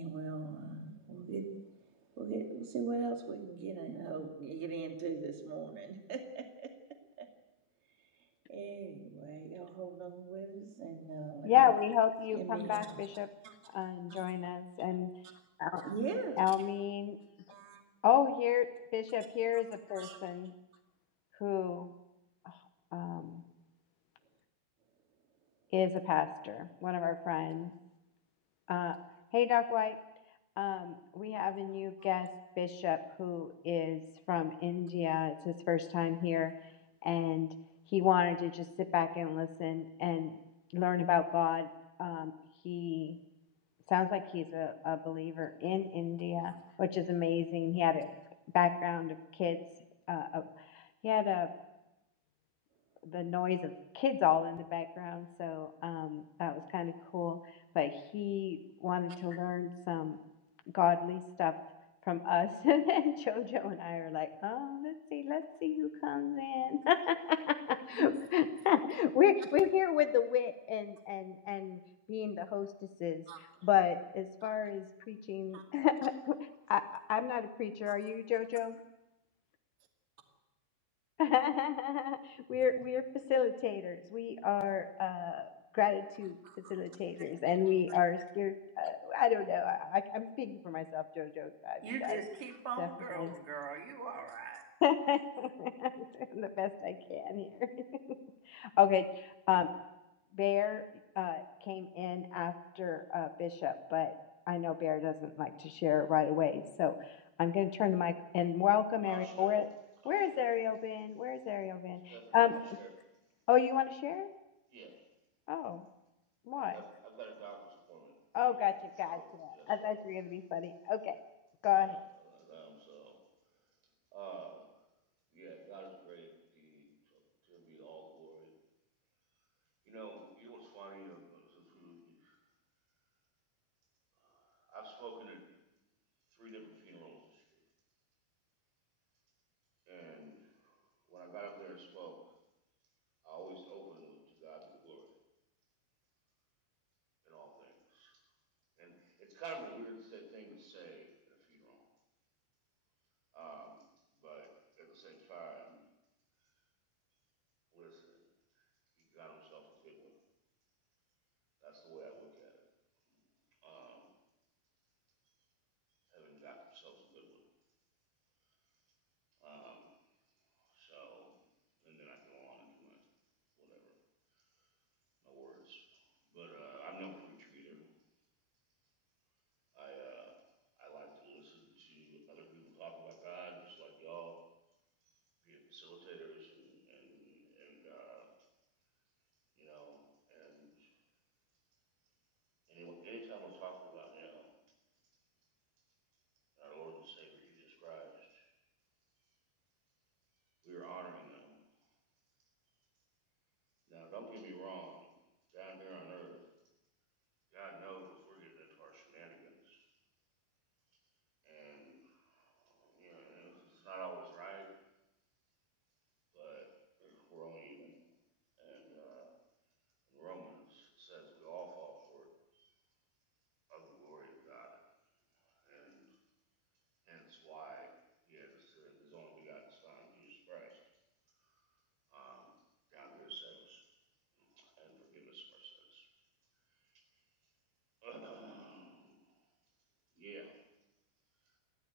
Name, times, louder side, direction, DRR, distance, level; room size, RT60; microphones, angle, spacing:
voice 1, 0.0-1.5 1.8-6.7 7.2-7.3 8.5-11.6 12.3-13.0 13.4-13.5 14.1-14.2 15.8-16.5 17.5-17.8 19.9-20.2 68.0-68.1 73.3-73.4 75.5-75.6 77.9-78.0 86.4-86.7 91.8-94.6, right 5 dB, 40° right, 4 dB, 2.2 m, -41 dB
voice 2, 11.4-13.3 13.7-15.1 15.6-15.9 16.4-17.2 18.0-20.5 21.3-22.0 22.5-22.6 22.9-23.4 25.7-27.7 28.7-29.0 29.3-30.0 30.6-32.3 32.6-36.5 37.0-37.5 37.9-40.4 40.7-41.7 42.0-42.3 42.7-43.2 43.9-46.5 46.8-48.1 48.5-49.6 50.1-51.5 53.0-60.2 60.8-61.5 62.0-71.8 72.1-72.7 73.0-78.8 81.2-86.4 86.7-92.2 92.8-93.3 94.8-98.2 98.5-99.7 100.3-100.9 101.2-104.1 104.5-109.7 110.1-112.6 113.5-114.3 115.5-115.9 116.5-116.7 118.4-121.2 121.6-122.0, left 11 dB, 75° left, 9 dB, 3.4 m, -32 dB
voice 3, 109.1-109.6 110.0-110.4 112.1-112.9 114.7-115.0 116.6-118.1 118.5-118.7 119.0-119.3 119.5-119.9 121.6-122.0 122.3-124.9 125.3-128.5 129.9-132.4 134.2-135.5 136.3-137.6 139.9-142.4 143.2-145.2 147.2-148.2 148.8-151.8 153.3-155.8 157.7-158.3 158.6-158.7 159.0-160.2 161.6-162.7 163.1-163.2 163.6-164.1 166.1-167.4 169.4-170.0 170.6-171.4 171.8-173.1 173.6-174.0 174.4-174.5 175.2-177.9 179.7-184.4 185.4-188.5 189.6-191.0 192.7-194.6 196.6-198.5 200.6-201.6 203.9-205.2 205.5-206.5 207.5-209.9 211.4-214.8 216.3-218.1 218.6-219.4 220.1-222.7 223.7-224.8 225.4-226.2 227.1-228.0 228.3-230.8 231.5-231.6 232.1-232.5 232.9-233.9 234.4-236.1 236.8-237.1 238.0-239.5 240.1-240.6 241.5-241.6, right 4 dB, 75° right, 5 dB, 7.3 m, -53 dB
30.0 x 13.0 x 9.4 m, 0.92 s
omnidirectional pair, 5.9 m